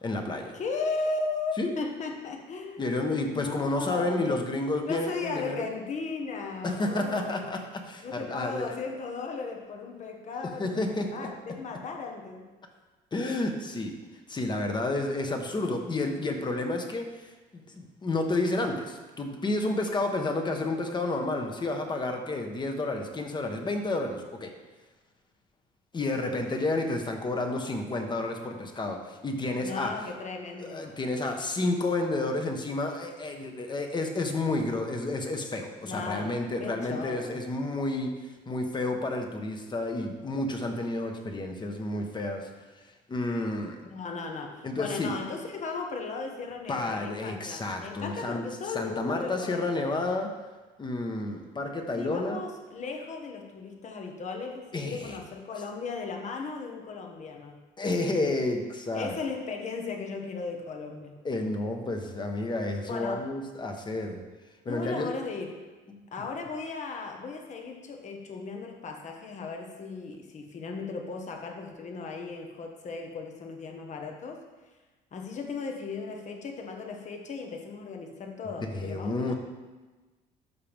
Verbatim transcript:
en la playa. ¿Qué? Sí. Y pues como no saben ni los gringos... Yo soy argentina. Yo te pago doscientos dólares por un pescado. Te mataron. Sí, sí, la verdad es, es absurdo. Y el, y el problema es que no te dicen antes. Tú pides un pescado pensando que va a ser un pescado normal. Si vas a pagar, ¿qué? diez dólares, quince dólares, veinte dólares. Ok. Y de repente llegan y te están cobrando cincuenta dólares por pescado. Y tienes, no, a, tienes a cinco vendedores encima. Es, es muy gros, es, es, es feo. O sea, no, realmente, realmente es, es muy, muy feo para el turista. Y muchos han tenido experiencias muy feas. Mm. No, no, no. Entonces, bueno, sí. no, entonces vamos por el lado de Sierra Nevada. Para, exacto. San, Santa Marta, Sierra Nevada, mmm, Parque Tayrona. Vamos lejos de los turistas habituales. Eh, que conocer Colombia de la mano de un colombiano. Eh, exacto. Esa es la experiencia que yo quiero de Colombia. Eh, no, pues amiga, eso bueno, vamos a hacer. Bueno, no, ya no, que... de ir. Ahora voy a, voy a seguir chumbeando los pasajes a ver si, si finalmente lo puedo sacar, porque estoy viendo ahí en Hot Sale cuáles son los días más baratos. Así yo tengo definido una fecha y te mando la fecha y empecemos a organizar todo.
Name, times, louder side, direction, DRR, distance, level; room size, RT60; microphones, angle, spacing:
voice 1, 0.0-0.6 1.6-1.7 2.8-5.7 6.6-8.8 10.6-11.3 13.1-14.0 14.3-24.5 25.9-29.9 30.6-42.5 43.1-43.8 44.6-45.1 46.7-48.4 48.7-50.3 50.8-52.4 54.7-55.2 57.8-59.1 61.2-64.2 64.6-65.1 65.9-66.0 78.6-79.3, left 2 dB, 25° left, 4 dB, 1.3 m, -30 dB
voice 2, 0.5-4.4 4.9-7.5 8.0-12.5 29.6-31.0 35.8-37.4 43.8-49.8 52.0-57.6 58.9-61.2 62.9-63.3 64.6-65.6 66.1-74.4 75.1-79.3, left 4 dB, 45° left, 2 dB, 1.3 m, -36 dB
12.5 x 5.8 x 3.6 m, 1.2 s
cardioid pair, 110°, 17 cm